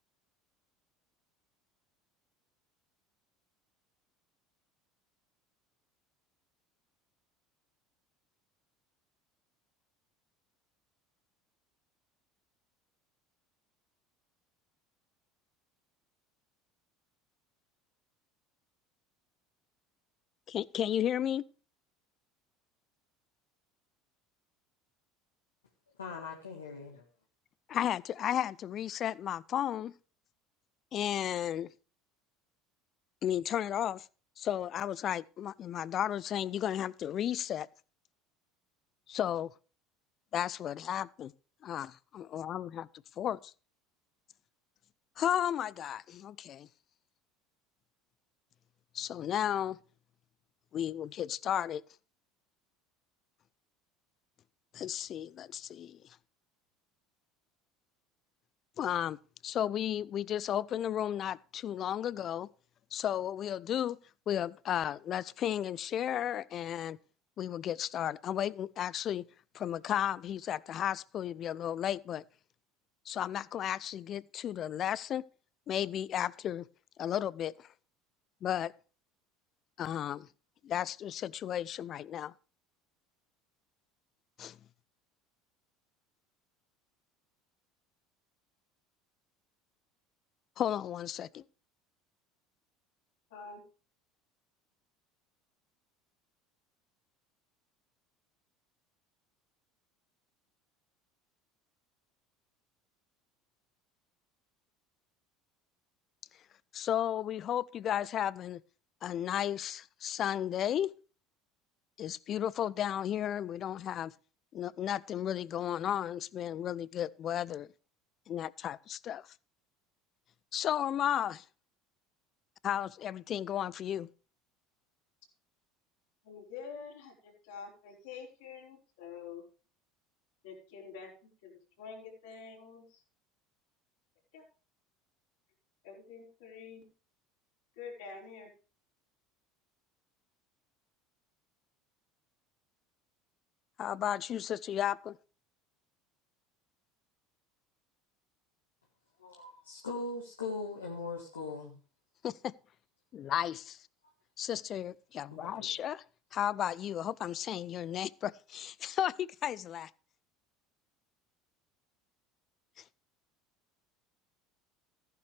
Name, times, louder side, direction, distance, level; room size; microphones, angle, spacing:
voice 1, 20.5-21.4 27.7-29.9 30.9-31.7 33.2-34.0 34.4-37.7 39.1-39.5 40.3-41.3 41.6-42.9 43.2-43.4 45.2-46.7 48.9-49.8 50.7-51.8 54.7-56.0 58.8-59.2 59.4-62.5 62.9-64.0 64.3-67.0 67.4-69.2 69.5-72.2 73.1-75.2 75.7-76.7 77.0-77.5 78.4-78.7 79.8-80.3 80.6-82.3 84.4-84.5 90.6-91.4 106.7-108.6 109.0-110.9 112.0-114.1 114.5-117.7 118.3-119.2 120.5-121.4 122.6-124.1 143.8-145.2 152.2-152.5 153.1-153.8 154.4-156.0 156.3-159.9, left 10 dB, 45° left, 0.5 m, -34 dB
voice 2, 26.0-27.0 149.2-151.8 154.0-154.1 155.3-155.7, left 3 dB, 90° left, 1.7 m, -40 dB
voice 3, 93.3-93.6 126.2-129.4 130.4-131.1 131.4-133.0 134.3-134.4 135.8-136.9 137.8-138.5, left 6 dB, 70° left, 5.1 m, -47 dB
14.5 x 10.5 x 3.4 m
hypercardioid pair, 75°, 0 cm